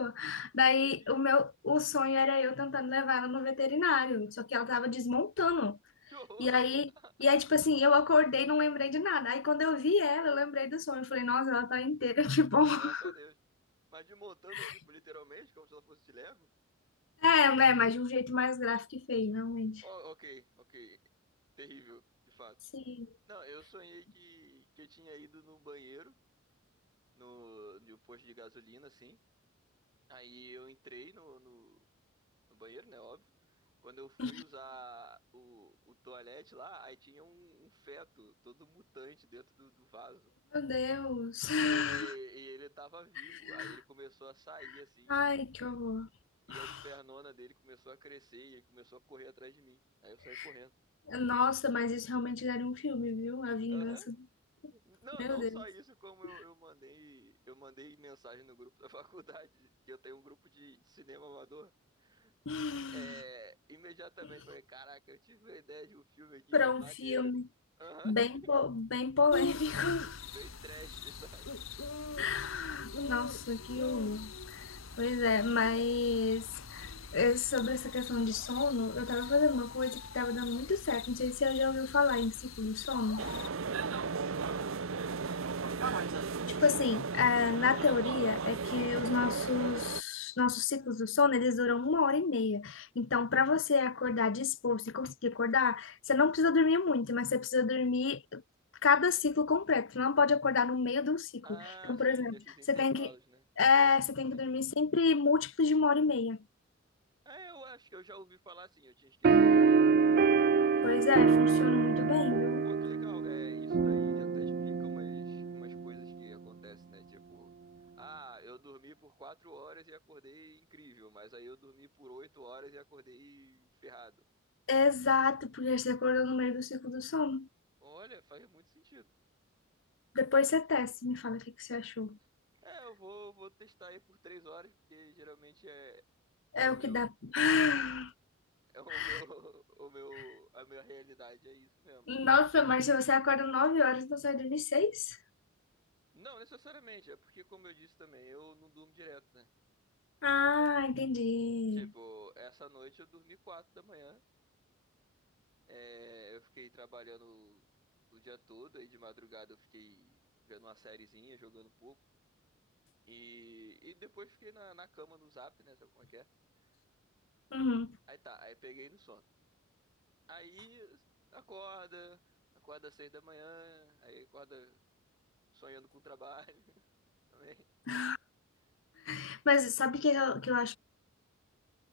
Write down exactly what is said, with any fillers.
Daí o meu, o sonho era eu tentando levar ela no veterinário, só que ela tava desmontando. Que E horror! aí, e aí, tipo assim, eu acordei e não lembrei de nada. Aí quando eu vi ela, eu lembrei do sonho. Eu falei, nossa, ela tá inteira, que bom. Graças a Deus. Mas de montando, tipo, literalmente, como se ela fosse de Lego? É, né, mas de um jeito mais gráfico e feio, realmente. Oh, ok, ok. Terrível, de fato. Sim. Não, eu sonhei que, que eu tinha ido no banheiro, no, no posto de gasolina, assim. Aí eu entrei no, no, no banheiro, né, óbvio. Quando eu fui usar o, o toalete lá, aí tinha um, um feto todo mutante dentro do, do vaso. Meu Deus. E, e ele tava vivo. Aí ele começou a sair, assim, Ai, que horror. e as pernonas dele começou a crescer e ele começou a correr atrás de mim. Aí eu saí correndo. Nossa, mas isso realmente daria um filme, viu? A Aham. vingança. Não, Meu não só Deus. isso, como eu, eu mandei, eu mandei mensagem no grupo da faculdade, que eu tenho um grupo de cinema amador. É, imediatamente falei, caraca, eu tive uma ideia de um filme aqui, Para um maneiro. filme Aham, bem, po- bem polêmico. bem trash, sabe? Nossa, que horror. Pois é, mas é, sobre essa questão de sono, eu tava fazendo uma coisa que tava dando muito certo. Não sei se você já ouviu falar em ciclo do sono. Tipo assim, é, na teoria é que os nossos nossos ciclos do sono, eles duram uma hora e meia. Então, para você acordar disposto e conseguir acordar, você não precisa dormir muito, mas você precisa dormir cada ciclo completo. Você não pode acordar no meio do ciclo. Ah, Então, por sim, exemplo, nesses você tem que, intervalos, né? é, você tem que dormir sempre múltiplos de uma hora e meia. É, eu acho que eu já ouvi falar assim, eu tinha esquecido. Pois é, funciona muito bem, viu? Pô, que legal. É, isso daí até explica umas, umas coisas que acontecem, né? Tipo, ah, eu dormi por quatro horas e acordei incrível, mas aí eu dormi por oito horas e acordei ferrado. Exato, porque você acordou no meio do ciclo do sono. Olha, faz muito sentido. Depois você testa e me fala o que que você achou. É, eu vou, vou testar aí por três horas, porque geralmente é, é É o o que dá. meu, é o meu, o meu, a minha realidade, é isso mesmo. Nossa, mas se você acorda nove horas, então você vai dormir seis? Não, necessariamente, é porque, como eu disse também, eu não durmo direto, né? Ah, entendi. Tipo, essa noite eu dormi quatro da manhã. É, eu fiquei trabalhando o dia todo, aí de madrugada eu fiquei vendo uma sériezinha, jogando um pouco. E, e depois fiquei na, na cama no Zap, né? Sabe como é que é? Uhum. Aí tá, aí peguei no sono. Aí acorda, acorda às seis da manhã, aí acorda sonhando com trabalho também. Mas sabe o que eu, que eu acho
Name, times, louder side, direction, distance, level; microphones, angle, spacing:
voice 1, 0.0-5.8 6.4-6.9 7.2-13.1 14.5-14.7 17.2-19.8 22.7-23.1 34.2-34.3 40.5-42.1 43.5-43.7 45.1-46.1 46.5-46.7 50.3-50.5 51.1-54.1 55.2-55.5 62.5-63.1 66.5-67.4 68.0-70.2 72.2-74.7 75.0-83.3 86.5-98.4 98.8-101.6 101.9-102.3 102.7-103.1 103.6-106.4 110.8-112.7 124.7-127.5 130.1-132.2 136.5-138.1 138.9-139.2 142.1-145.2 150.2-151.9 167.5-167.9 177.9-178.2 179.1-180.8, left 5 dB, 65° left, 0.8 m, -29 dB
voice 2, 0.8-1.3 6.1-6.6 7.0-7.5 12.8-13.4 13.9-16.5 19.8-21.0 21.6-22.6 23.3-26.1 27.2-29.2 30.1-31.8 32.5-33.3 33.8-40.3 41.6-45.4 46.5-50.7 53.7-54.1 54.7-61.7 62.0-62.3 62.9-67.3 67.8-68.3 70.3-71.5 84.0-84.7 85.2-86.0 101.4-103.4 104.3-104.4 107.3-109.6 112.6-117.5 118.0-124.2 127.8-129.1 132.6-136.0 136.6-137.0 138.7-142.1 146.1-149.5 151.7-154.2 155.7-157.6 158.1-160.2 160.5-162.0 163.1-166.3 168.1-169.2 170.3-171.0 171.3-172.2 172.6-174.8 175.5-176.8 177.3-177.6, right 2 dB, 20° right, 3.9 m, -52 dB
sound 1, 69.3-83.5, left 4 dB, 80° left, 2.0 m, -42 dB
sound 2, 83.2-90.0, right 5 dB, 80° right, 0.8 m, -35 dB
sound 3, 109.2-116.1, right 5 dB, 45° right, 0.3 m, -26 dB
head